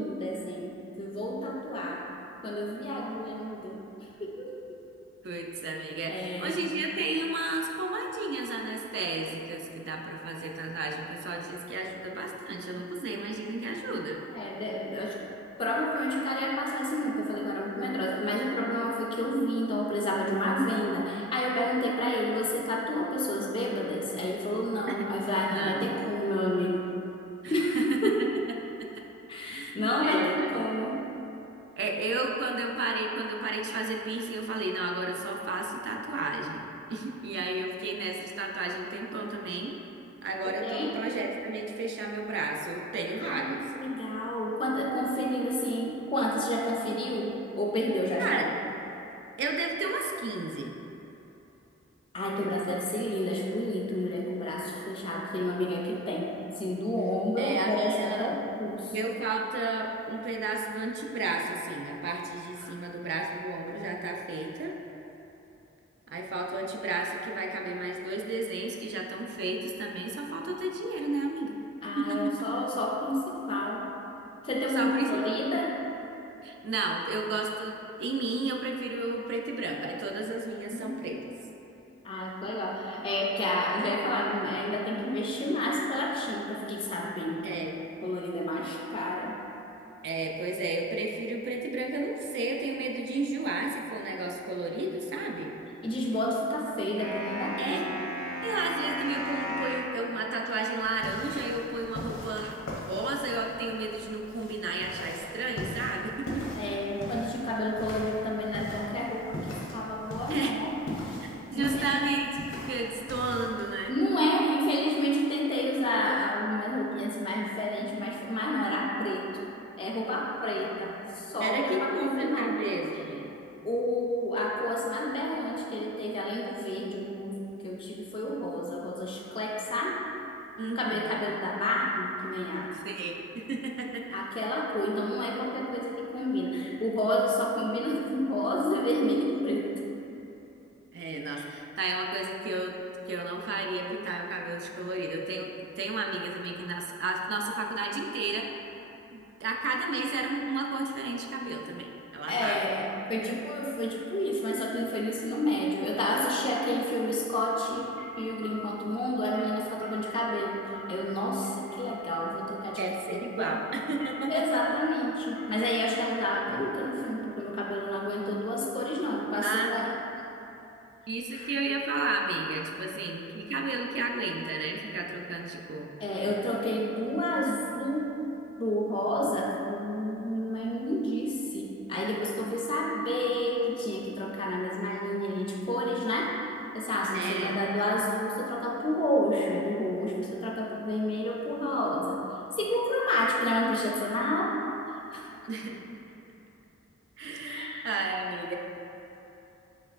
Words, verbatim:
do desenho, eu vou tatuar. Quando eu vi a agulha, mudou. Putz, amiga. É. Hoje em dia tem umas pomadinhas anestésicas que dá pra fazer tatuagem. O pessoal diz que ajuda bastante. Eu não usei, mas dizem que ajuda. É, eu acho que provavelmente o cara ia passar assim, porque eu falei que eu era muito medrosa. Mas o problema foi que eu vi, então eu precisava de uma venda. Aí eu perguntei pra ele, você tatua pessoas bêbadas? Aí ele falou, não. Aí eu falei, ah, não vai ter como, meu amigo. Não vai ter como. É, eu, quando eu parei, quando eu parei de fazer piercing, eu falei, não, agora eu só faço tatuagem. E aí eu fiquei nessa de tatuagem um tempão também. Agora eu tô no projeto também de fechar meu braço. Eu tenho vários. Legal. Quanto, conferiu assim, quantas você já conferiu? Ou perdeu já? Cara, eu devo ter umas quinze. Ai, teu braço deve ser lindo, acho bonito, mulher com o braço fechado. Tem uma amiga que tem, assim, do ombro. É, a minha era pulso. Meu falta um pedaço do antebraço, assim, a parte de cima do braço do ombro já tá feita. Aí falta o antebraço, que vai caber mais dois desenhos que já estão feitos também. Só falta ter dinheiro, né, amiga? Ah, só, só o principal. Você tem uma preferida? Não, eu gosto, em mim eu prefiro o preto e branco. Aí todas as minhas são pretas. Ah, que legal. É, porque a mulher fala, né, ainda tem que investir mais pela tinta, fiquei sabendo. É, colorida é mais cara. É, pois é, eu prefiro o preto e branco, eu não sei, eu tenho medo de enjoar se for um negócio colorido, sabe? E desbota fica feia, né? É, eu às vezes também eu ponho uma tatuagem laranja, aí eu ponho uma roupa rosa, eu tenho medo de não combinar e achar estranho, sabe? É, quando tinha o cabelo colorido também não é tão creio, porque ficava boa. É. Justamente porque destoando, né? Não é, infelizmente eu tentei usar algumas roupinhas mais diferentes, mas, mas não, era preto. É roupa preta. Só era que cor mesmo? O, a cor assim, mais berrante que ele teve, além do verde, que eu tive foi o rosa. Rosa chiclete, sabe? Um cabelo, cabelo da Barbie, que nem a. Sei. Aquela cor, então não é qualquer coisa que combina. O rosa só combina com rosa, vermelho e preto. É, nossa, tá, é uma coisa que eu, que eu não faria pintar o cabelo de colorido. Eu tenho, tenho uma amiga também que nas, a nossa faculdade inteira, a cada mês era uma cor diferente de cabelo também. Ela é, foi tipo, foi tipo isso, mas só que foi no ensino médio. Eu tava assistindo aquele filme Scott e o Gringo Contra o Mundo, a menina ficou trocando de cabelo. Eu, nossa, que legal, vou trocar de cabelo. Quer ser igual. Exatamente. Mas aí eu acho que ela tava peruca no filme, porque meu cabelo não aguentou duas cores, não. Passou ah. Isso que eu ia falar, amiga, tipo assim, que cabelo que aguenta, né, ficar trocando de cor. É, eu troquei do azul pro rosa, mas não disse. Aí depois que eu fui saber que tinha que trocar na mesma linha de cores, né, eu disse, ah, se você é. dar do azul, você troca pro roxo, do roxo você troca pro vermelho ou pro rosa. Ciclo cromático, né, não deixa de ser nada. Ai, amiga.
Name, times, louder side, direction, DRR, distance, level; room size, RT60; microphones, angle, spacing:
voice 1, 0.0-2.0 2.4-3.8 4.2-4.6 6.1-6.6 14.3-15.2 15.6-26.8 27.5-28.2 29.3-31.1 40.4-41.0 43.2-48.5 52.1-59.0 62.6-62.8 71.8-73.9 74.4-75.8 80.7-80.9 82.0-87.6 88.0-89.4 95.8-97.8 106.5-111.8 113.9-119.3 119.8-122.6 123.6-130.0 130.8-132.8 134.1-139.7 141.3-141.5 152.3-162.8 163.1-163.6 164.3-169.9 171.3-171.5 176.0-178.2 178.6-192.2 192.6-194.6 194.9-195.3 197.5-197.9, left 1 dB, 25° left, -1 dB, 0.4 m, -30 dB
voice 2, 5.2-14.2 24.9-25.1 25.5-26.2 27.4-28.1 28.8-29.1 29.4-29.7 30.0-30.7 31.8-39.7 40.2-43.6 48.2-48.5 49.4-50.7 52.4-52.8 57.4-58.3 58.9-64.7 66.1-71.6 72.0-72.5 74.8-75.3 76.4-81.2 87.4-87.7 90.0-95.5 97.6-97.9 98.4-106.5 110.3-110.5 111.5-114.0 121.4-123.4 130.6-131.2 132.8-134.2 140.9-142.8 143.1-148.5 149.1-152.6 162.8-164.6 169.4-169.7 171.1-175.9 187.0-187.6 195.5-195.9 197.2-198.5, right 3 dB, 55° right, 2 dB, 0.3 m, -33 dB
sound 1, 97.0-100.0, equal, 80° right, 0.7 m, -35 dB
sound 2, 100.8-113.9, left 1 dB, 90° left, 0.7 m, -40 dB
sound 3, 157.5-167.4, left 1 dB, 20° right, 0.6 m, -45 dB
5.0 x 3.1 x 2.4 m, 3.0 s
head